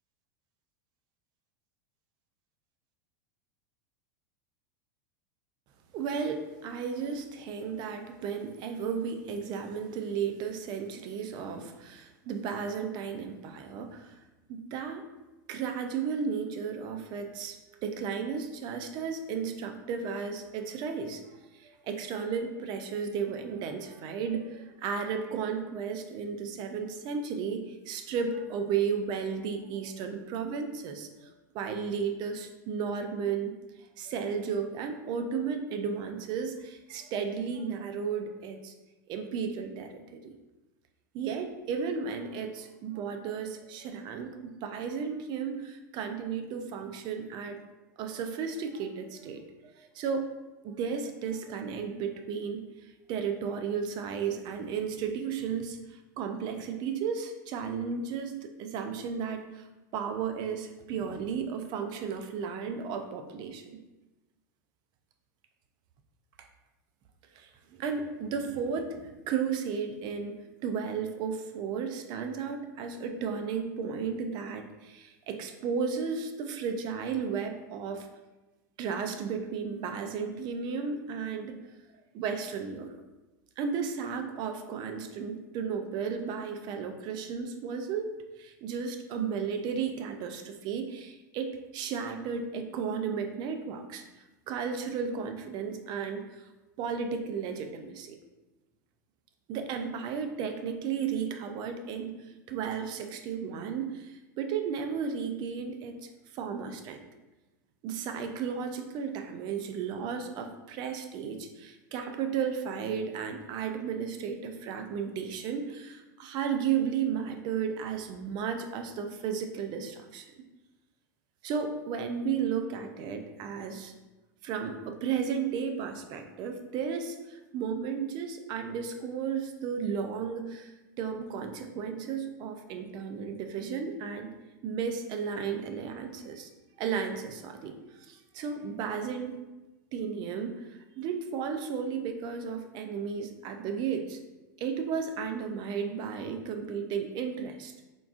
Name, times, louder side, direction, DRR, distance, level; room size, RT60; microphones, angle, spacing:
voice 1, 5.9-14.2 14.5-15.0 15.5-21.2 21.5-38.7 39.1-40.2 41.1-47.6 48.0-50.3 50.6-63.8 67.3-78.1 78.8-81.6 82.1-83.0 83.6-94.0 94.5-96.4 96.8-98.2 99.5-107.0 107.8-120.3 121.4-123.9 124.4-134.3 134.6-136.5 136.8-139.4 139.9-144.2 144.6-147.7, right 6 dB, 45° right, 6 dB, 0.4 m, -34 dB
3.7 x 2.3 x 2.4 m, 1.1 s
hypercardioid pair, 115°, 11 cm